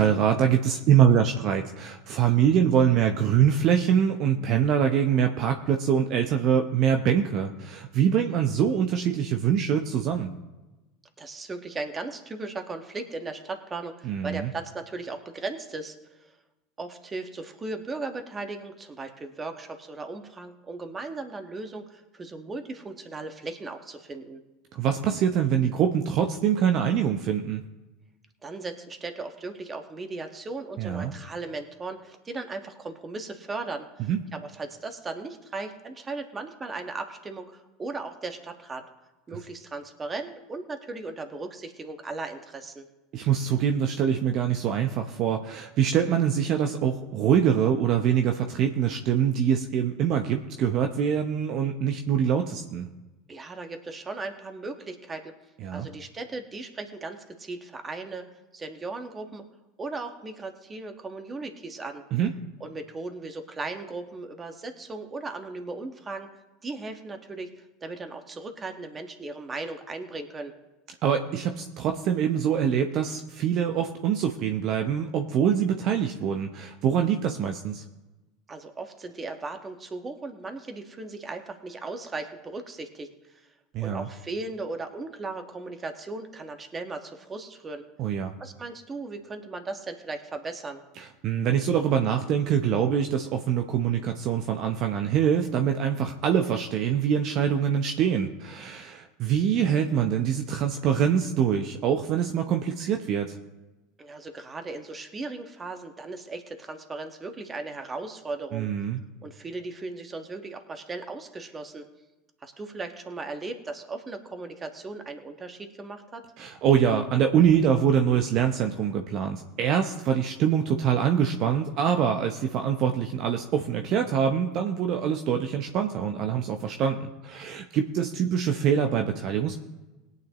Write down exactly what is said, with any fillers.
Stadtteilrat, da gibt es immer wieder Streit. Familien wollen mehr Grünflächen und Pendler dagegen mehr Parkplätze und Ältere mehr Bänke. Wie bringt man so unterschiedliche Wünsche zusammen? Das ist wirklich ein ganz typischer Konflikt in der Stadtplanung, weil der Mhm. Platz natürlich auch begrenzt ist. Oft hilft so frühe Bürgerbeteiligung, zum Beispiel Workshops oder Umfragen, um gemeinsam dann Lösungen für so multifunktionale Flächen auch zu finden. Was passiert denn, wenn die Gruppen trotzdem keine Einigung finden? Dann setzen Städte oft wirklich auf Mediation und so Ja. neutrale Mentoren, die dann einfach Kompromisse fördern. Mhm. Ja, aber falls das dann nicht reicht, entscheidet manchmal eine Abstimmung oder auch der Stadtrat, Das, möglichst transparent und natürlich unter Berücksichtigung aller Interessen. ich muss zugeben, das stelle ich mir gar nicht so einfach vor. Wie stellt man denn sicher, dass auch ruhigere oder weniger vertretene Stimmen, die es eben immer gibt, gehört werden und nicht nur die lautesten? Ja, da gibt es schon ein paar Möglichkeiten. Also Ja. die Städte, die sprechen ganz gezielt Vereine, Seniorengruppen oder auch migrative Communities an. Mhm. Und Methoden wie so Kleingruppen, Übersetzungen oder anonyme Umfragen, die helfen natürlich, damit dann auch zurückhaltende Menschen ihre Meinung einbringen können. Aber ich habe es trotzdem eben so erlebt, dass viele oft unzufrieden bleiben, obwohl sie beteiligt wurden. Woran liegt das meistens? Also oft sind die Erwartungen zu hoch und manche, die fühlen sich einfach nicht ausreichend berücksichtigt. Und auch Ja, fehlende oder unklare Kommunikation kann dann schnell mal zu Frust führen. oh ja. Was meinst du, wie könnte man das denn vielleicht verbessern? Hm, wenn ich so darüber nachdenke, glaube ich, dass offene Kommunikation von Anfang an hilft, damit einfach alle verstehen, wie Entscheidungen entstehen. Wie hält man denn diese Transparenz durch, auch wenn es mal kompliziert wird? Ja, also gerade in so schwierigen Phasen, dann ist echte Transparenz wirklich eine Herausforderung. Mhm. Und viele, die fühlen sich sonst wirklich auch mal schnell ausgeschlossen. Hast du vielleicht schon mal erlebt, dass offene Kommunikation einen Unterschied gemacht hat? Oh ja, an der Uni, da wurde ein neues Lernzentrum geplant. Erst war die Stimmung total angespannt, aber als die Verantwortlichen alles offen erklärt haben, dann wurde alles deutlich entspannter und alle haben es auch verstanden. Gibt es typische Fehler bei Beteiligungsprozesse?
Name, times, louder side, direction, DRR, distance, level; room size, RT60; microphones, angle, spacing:
voice 1, 0.0-10.3 14.0-14.5 24.7-27.6 30.8-31.1 34.1-34.2 43.1-52.9 55.6-55.9 62.1-62.3 71.0-77.8 83.7-84.1 88.0-88.3 91.0-103.4 108.5-109.0 116.4-129.6, right 8 dB, 50° right, 6 dB, 0.8 m, -24 dB
voice 2, 11.2-16.3 16.8-24.4 28.4-38.9 39.3-42.9 53.3-55.3 55.7-58.2 58.5-59.5 59.8-62.0 62.6-66.3 66.6-70.5 78.5-83.5 83.8-87.8 88.4-90.8 104.0-108.7 109.2-111.9 112.4-116.2, right 3 dB, 25° right, 6 dB, 1.6 m, -37 dB
21.0 x 9.3 x 3.1 m, 1.1 s
hypercardioid pair, 80°, 0 cm